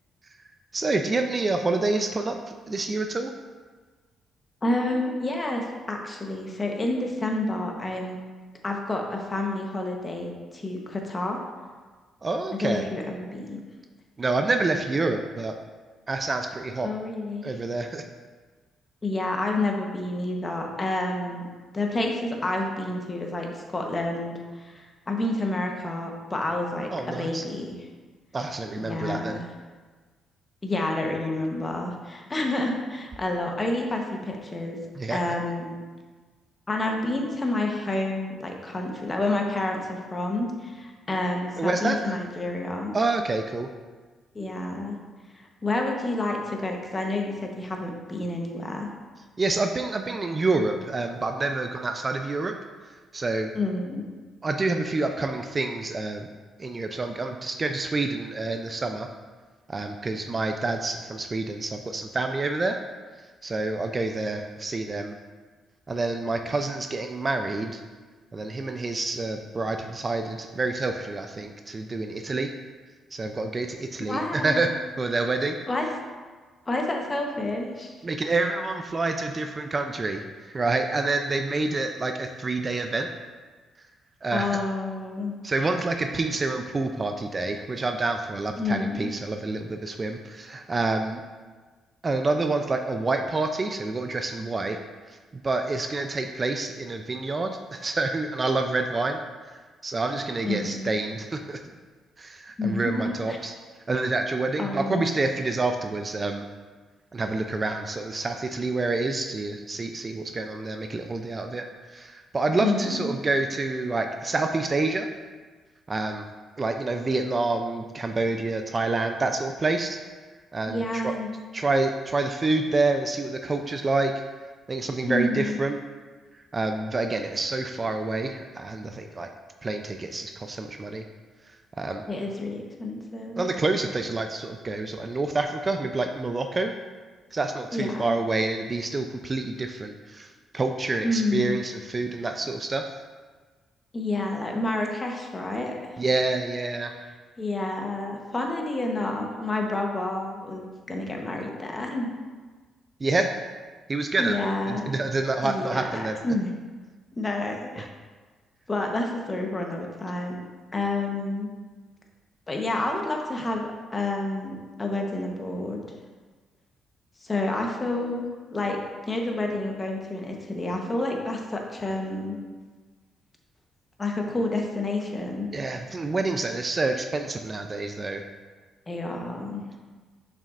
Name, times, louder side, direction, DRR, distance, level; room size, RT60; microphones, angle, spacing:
voice 1, 0.7-3.3 12.2-12.9 14.2-15.6 16.1-16.9 17.4-18.0 26.9-27.4 28.3-29.4 34.9-35.2 41.6-42.2 42.9-43.7 49.4-52.6 52.8-53.5 54.4-56.3 56.6-59.1 59.7-62.8 63.2-65.2 65.9-67.8 68.3-72.5 73.1-75.6 78.0-83.1 84.2-84.6 85.4-91.2 92.0-101.6 102.2-103.5 103.9-106.5 107.1-115.1 115.9-116.2 116.6-120.0 120.5-121.1 121.5-124.1 124.7-125.8 126.3-129.3 129.6-131.0 131.5-132.0 133.4-136.7 137.3-142.9 146.0-147.0 153.0-153.4 153.9-154.4 154.7-156.2 157.8-157.9 175.5-178.3, right 3 dB, 30° right, 6 dB, 0.4 m, -28 dB
voice 2, 4.6-8.2 8.6-11.4 12.6-13.6 16.8-17.5 19.0-21.5 21.7-27.7 28.8-29.4 30.6-34.8 35.1-35.8 36.7-42.9 44.3-45.0 45.3-48.9 53.5-54.0 74.0-74.7 75.7-75.9 76.7-78.0 84.3-85.3 88.6-89.1 100.4-100.9 102.6-102.8 103.3-103.4 104.6-105.0 112.6-113.1 120.7-121.3 125.1-125.6 132.1-133.5 137.7-138.1 141.0-141.6 143.9-145.9 147.4-152.1 154.2-154.9 155.4-155.8 156.2-156.5 157.1-157.9 158.7-160.4 160.7-161.5 162.5-165.8 167.2-168.8 169.1-172.4 174.0-175.5 178.9-179.6, left 2 dB, 25° left, 1 dB, 1.0 m, -29 dB
6.7 x 6.0 x 2.5 m, 1.4 s
cardioid pair, 90°, 0 cm